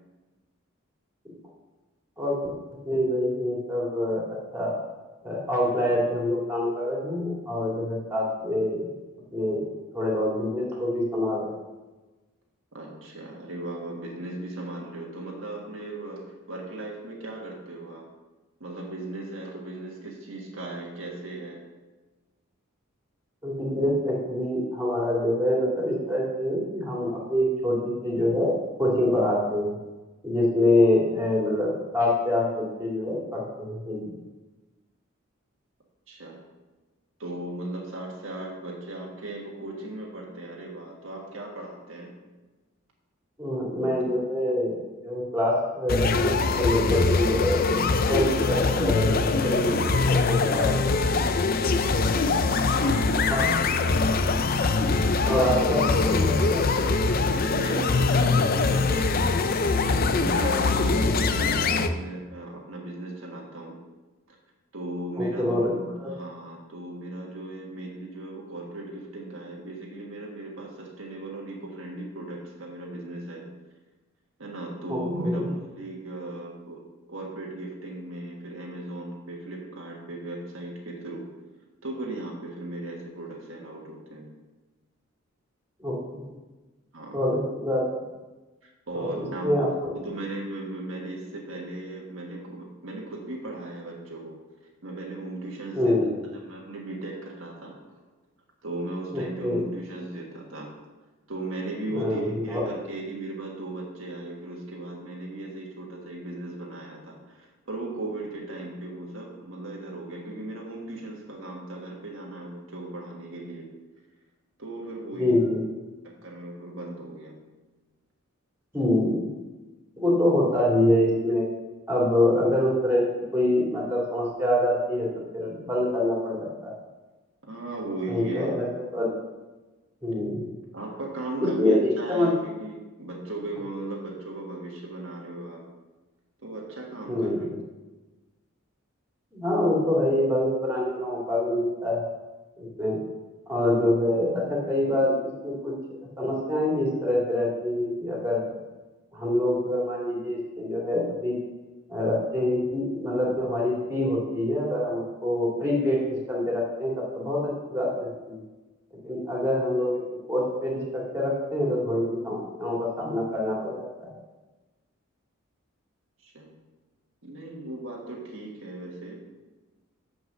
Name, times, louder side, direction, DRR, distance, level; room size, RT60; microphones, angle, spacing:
voice 1, 2.8-4.3 4.5-4.7 5.2-8.9 9.3-9.6 9.9-11.5 23.4-28.5 28.8-29.8 30.2-34.1 43.4-47.6 48.1-51.0 52.8-53.0 53.3-53.6 55.2-56.6 65.2-65.7 66.0-66.1 74.9-75.4 85.8-86.2 87.1-87.8 88.9-89.7 95.7-96.2 99.1-99.6 101.9-102.6 115.1-115.6 118.7-119.3 120.0-121.5 121.9-123.1 123.3-125.1 125.3-126.7 128.1-128.7 128.9-129.1 130.0-130.5 131.4-132.3 137.1-137.5 139.3-142.1 142.6-143.0 143.5-145.7 146.2-148.5 149.1-151.4 151.9-156.0 156.3-158.3 159.0-160.0 160.3-164.1, left 1 dB, 10° right, -4 dB, 2.5 m, -25 dB
voice 2, 12.7-18.1 18.6-21.6 36.1-36.4 37.2-42.1 43.8-43.9 52.3-53.3 57.5-59.0 59.8-63.8 64.3-64.4 64.7-73.5 74.4-76.8 77.1-81.3 81.8-84.3 86.9-87.2 88.6-89.6 89.9-94.4 94.8-96.0 96.3-97.8 98.6-100.7 101.3-113.7 114.6-115.3 116.0-117.3 127.4-128.5 130.7-135.6 136.4-137.3 166.2-166.5 167.2-169.2, right 2 dB, 70° right, -2 dB, 1.6 m, -37 dB
sound 1, 45.9-61.9, left 3 dB, 45° left, 0.5 m, -23 dB
7.2 x 6.4 x 6.6 m, 1.2 s
head